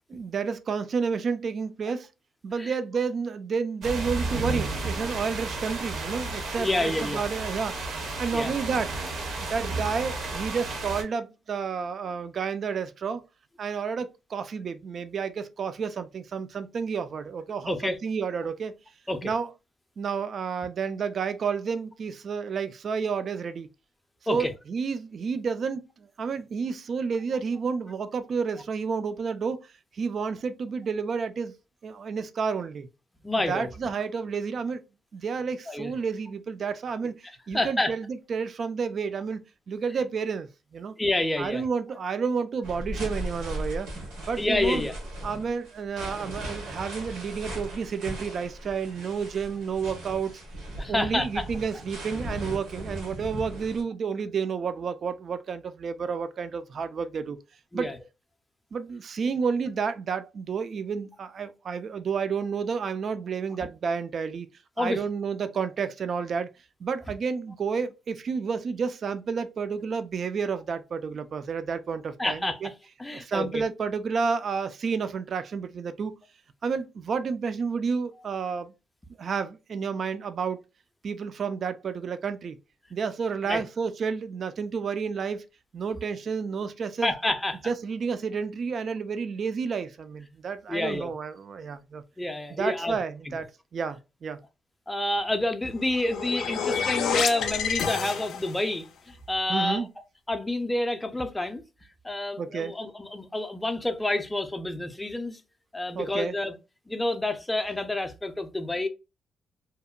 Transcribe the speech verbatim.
There is constant emission taking place, but there there's n- there, there's no need to worry. It's an oil rich country, you know it's a Yeah, it's yeah, a yeah, part- yeah. And not yeah. only that, that guy, he just called up the uh, guy in the restaurant and ordered a coffee, maybe, maybe I guess coffee or something, some something he offered, okay, or Okay, something he ordered, okay. okay, Now now uh, then the guy calls him, he's uh, like, sir, your order is ready. So okay, he's he doesn't, I mean, he's so lazy that he won't walk up to the restaurant, he won't open the door. He wants it to be delivered at his in his car only. my God. That's the height of lazy. I mean, they are like so lazy people. That's why, I mean, you can tell the tell it from their weight. I mean, look at their parents. You know, Yeah, yeah, I yeah, don't want to. I don't want to body shame anyone over here. But you yeah, yeah, know, yeah, I mean, uh, I mean, having a leading a totally sedentary lifestyle, no gym, no workouts, only eating and sleeping and working, and whatever work they do, they only they know what work, what what kind of labor or what kind of hard work they do. But yeah, but seeing only that, that though, even I, I though I don't know the, I'm not blaming that guy entirely. I obviously. don't know the context and all that. But again, go, if you was to just sample that particular behavior of that particular person at that point of time, okay, sample Okay, that particular uh, scene of interaction between the two. I mean, what impression would you uh, have in your mind about people from that particular country? They are so relaxed, right. so chilled, nothing to worry in life, no tensions, no stresses, just leading a sedentary and a very lazy life. I mean, that I Yeah, don't yeah, know. I, yeah, so yeah, yeah, that's yeah. why. That's yeah, yeah. Uh, the, the the the interesting uh, memories I have of Dubai. Uh, Mm-hmm. I've been there a couple of times. Uh, Okay. Once or twice was for business reasons, uh, because Okay. uh, you know that's uh, another aspect of Dubai.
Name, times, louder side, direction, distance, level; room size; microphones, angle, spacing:
voice 1, 0.1-2.1 2.4-8.9 9.4-13.2 13.6-18.7 19.2-19.5 20.0-23.7 24.2-29.7 29.9-31.5 31.8-32.9 33.5-34.8 35.1-41.0 41.4-43.9 44.2-44.8 45.2-50.4 50.9-57.4 57.7-57.9 58.7-64.5 64.8-66.5 66.8-72.7 73.1-76.2 76.6-78.7 79.2-80.6 81.0-82.6 82.9-85.4 85.7-87.1 87.7-92.0 92.6-93.5 93.7-94.4 99.5-99.9 102.4-102.7 105.9-106.4, right 5 dB, 50° right, 0.3 m, -30 dB
sound 1, 3.8-11.0, right 3 dB, 65° right, 0.7 m, -32 dB
voice 2, 6.6-7.2 8.3-8.5 17.7-18.0 19.1-19.3 24.3-24.5 33.2-33.7 35.7-35.9 37.5-37.9 41.0-41.6 44.4-45.0 50.8-51.5 57.7-58.0 64.8-65.0 72.2-72.7 73.0-73.6 83.5-83.6 87.0-87.6 90.7-91.1 92.2-93.0 93.3-93.4 94.9-99.9 100.3-101.6 102.0-105.4 105.7-106.5 106.9-108.9, left 1 dB, 10° left, 0.4 m, -28 dB
sound 2, 42.6-53.8, right 1 dB, 85° right, 1.1 m, -38 dB
sound 3, 95.7-98.7, left 6 dB, 75° left, 0.4 m, -29 dB
2.8 x 2.1 x 2.3 m
cardioid pair, 90°, 0 cm